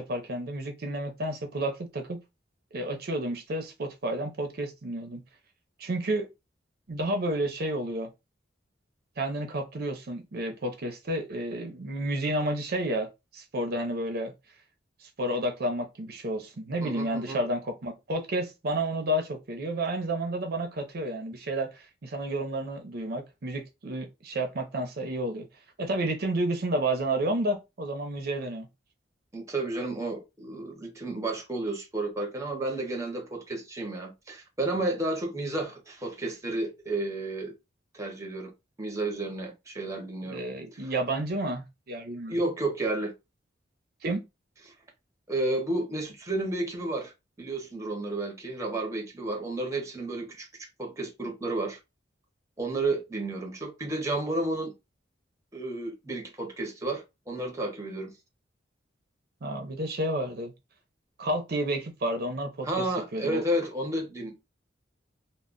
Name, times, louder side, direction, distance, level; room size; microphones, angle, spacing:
voice 1, 0.0-2.2 2.7-5.2 5.8-6.3 6.9-8.1 9.2-14.3 15.0-25.5 25.8-28.7 40.3-42.4 44.0-44.2 59.4-60.5 61.2-62.9 63.1-63.4, right 1 dB, 55° right, 0.5 m, -31 dB
voice 2, 16.8-17.4 29.3-37.5 37.9-38.5 38.8-40.4 40.8-40.9 42.3-43.1 45.3-47.1 47.4-51.8 52.6-54.7 55.5-58.1 62.6-64.3, right 2 dB, 15° right, 0.6 m, -32 dB
2.1 x 2.0 x 3.7 m
head